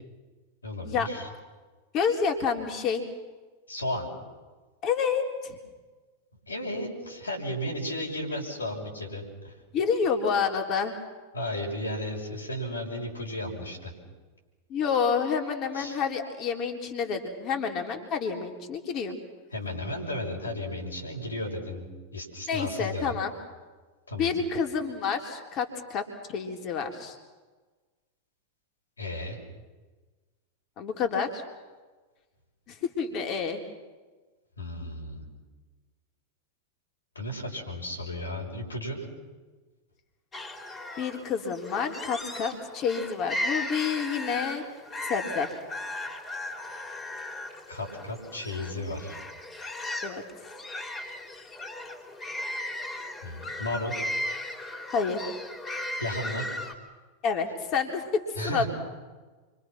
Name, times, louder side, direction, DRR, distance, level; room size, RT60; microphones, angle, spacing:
voice 1, 0.6-1.3 3.7-4.1 6.5-9.5 11.3-13.9 15.7-16.0 19.5-21.8 22.1-23.1 24.1-24.3 29.0-29.4 34.6-35.3 37.1-39.0 47.7-49.2 53.2-53.9 56.0-56.6 58.3-58.7, left 1 dB, 75° left, 0 dB, 6.7 m, -34 dB
voice 2, 1.9-3.0 4.8-5.6 9.7-11.0 14.7-19.1 22.5-23.3 24.2-27.2 30.8-31.4 32.7-33.6 41.0-44.6 45.1-45.5 50.0-50.2 54.9-55.2 57.2-58.6, left 6 dB, 35° left, 4 dB, 3.8 m, -29 dB
sound 1, 40.3-56.7, left 1 dB, 20° left, 4.1 m, -36 dB
29.5 x 25.5 x 6.1 m, 1.3 s
figure-of-eight pair, 90°, 0 cm